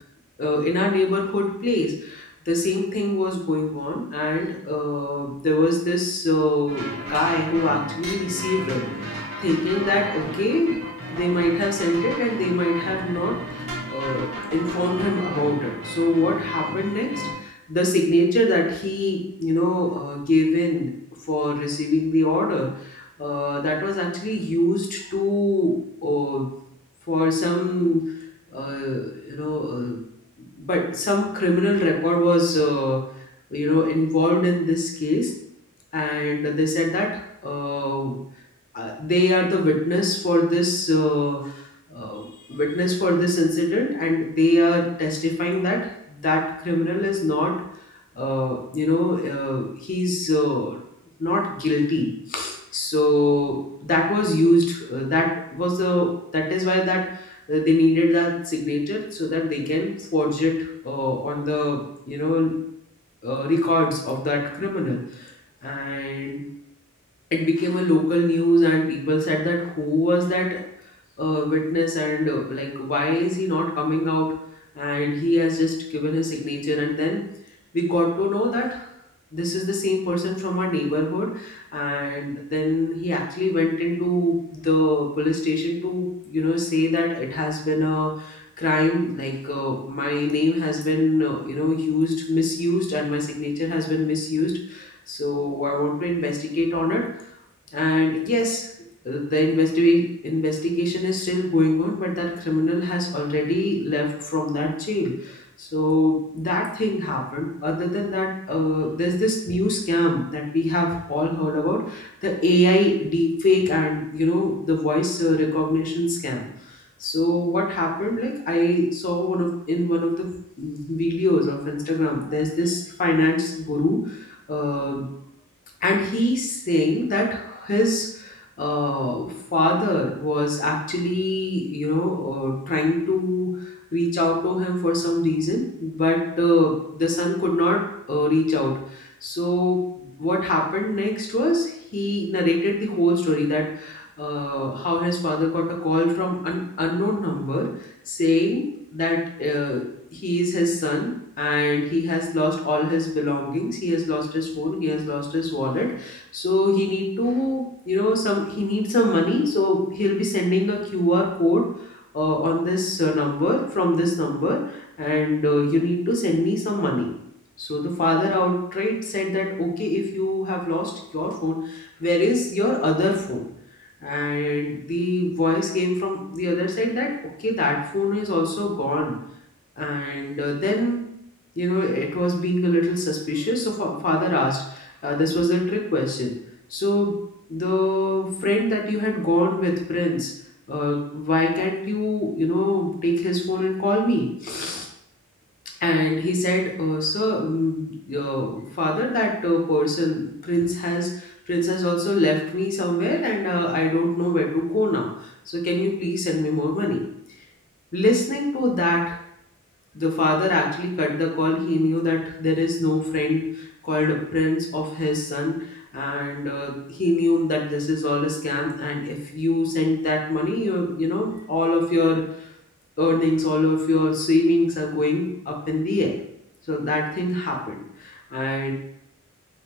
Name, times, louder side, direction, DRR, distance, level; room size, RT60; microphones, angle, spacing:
voice 1, 0.4-10.8 11.1-20.9 21.3-26.5 27.1-28.1 28.5-30.0 30.4-33.0 33.5-35.3 35.9-38.2 38.7-47.5 48.2-50.8 51.2-61.8 62.1-62.6 63.2-65.3 65.6-66.5 67.3-70.6 71.2-74.3 74.7-77.2 77.7-78.9 79.3-97.1 97.7-98.7 99.0-120.3 120.6-125.1 125.8-137.8 138.1-148.7 148.9-149.8 150.1-151.1 151.4-167.1 167.6-173.5 174.0-177.1 177.4-179.2 179.8-181.1 181.6-186.3 186.7-187.2 187.5-190.3 190.7-194.9 195.8-207.0 207.9-209.2 209.9-222.5 223.0-226.1 226.7-228.7, left 1 dB, 40° left, 1 dB, 0.6 m, -23 dB
sound 1, 6.7-17.3, equal, 35° right, 1.2 m, -32 dB
3.5 x 2.2 x 2.9 m, 0.75 s
head